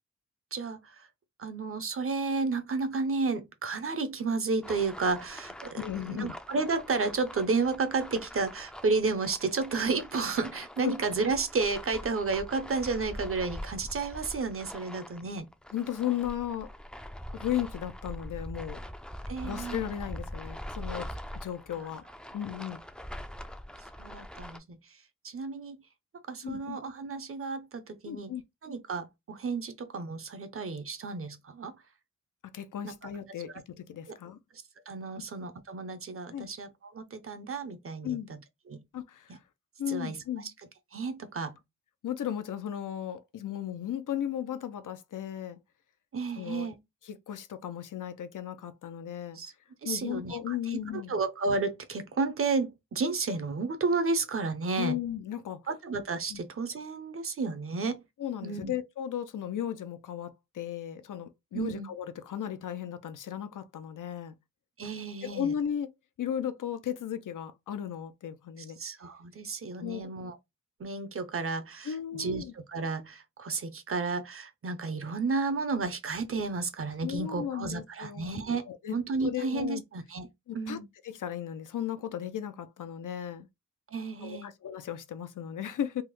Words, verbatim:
じゃあ、あの、それなかなかね、かなり気まずいというか、ううん、なんかこれだったらちょっと電話かかってきたふりでもして、ちょっといっぽん何かずらして書いた方が良かったんじゃないかぐらいに感じちゃいますよね、それだとね。ほんとそんな雰囲気だったので、もえう忘れられえ。ないんですよね、その状況は。うんうん。そうだったんですね。ちなみに、なんかそうんうん。のお話があった時に、うんうん。何かお返事とかもされたりしたんですか？あ、結婚なんかしたよって私は言った時ですか？すあの、そのお友達がはい。私はこう思ってたんだみたいうん。に言った時に、いあ、や、実は忙うんうん。しくてねとか。もちろんもちろん、その、いつももうほんとにもうバタバタして、ええその、ええ。引っ越しとかもしないといけなかったので、そうでもうすよね。ほんとうん家庭環境うんうん。が変わるって結婚って人生の大事ですからね。うーん、なんかバタバタしうん。て当然ですよね。そうなんですよ。うん。で、ちょうどその名字も変わって、その名字変うん。わるってかなり大変だったんで知らなかったので、ええ、こええ。んなに色々と手続きがあるのっていう感じで。そうですよね。もうもう、免許からう住ーん。所から戸籍から、なんかいろんなものが控えてますからね、銀そうなん行口座からですよ。ね。もうネッほんとトに大変ででもすよね。う、パッうん。てできたらいいのに、そんなことできなかったので、ええま、ええ。昔話をしてますので。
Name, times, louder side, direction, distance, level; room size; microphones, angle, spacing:
voice 1, 0.5-1.1 1.4-15.5 19.3-19.8 21.7-21.8 24.0-24.8 25.2-25.8 26.3-28.3 28.6-31.7 32.8-32.9 33.4-33.5 34.1-34.2 34.9-38.2 38.7-38.8 39.9-40.2 40.9-41.6 46.1-46.8 49.3-49.5 49.8-55.0 55.7-58.0 58.4-58.7 61.5-61.9 64.8-65.5 68.8-70.4 70.8-78.7 78.9-80.3 80.5-80.9 83.9-84.5, right 4 dB, 45° right, 0.6 m, -32 dB
sound 1, 4.6-24.6, equal, 5° left, 0.3 m, -43 dB
voice 2, 5.7-6.3 10.8-11.0 15.7-16.7 17.3-18.8 19.4-22.0 22.3-22.8 26.4-26.8 28.0-28.4 32.5-33.5 33.8-34.4 36.3-36.5 38.0-38.3 38.9-39.4 39.8-40.5 42.0-45.6 46.4-46.7 47.0-49.4 49.8-51.1 54.8-55.6 56.3-56.4 58.2-64.3 65.2-65.9 66.2-68.8 69.8-70.1 71.9-72.5 77.0-78.9 79.2-79.8 80.5-80.8 81.0-83.5 84.2-86.0, left 10 dB, 85° left, 0.5 m, -35 dB
3.4 x 2.0 x 3.0 m
wide cardioid pair, 105°, 30 cm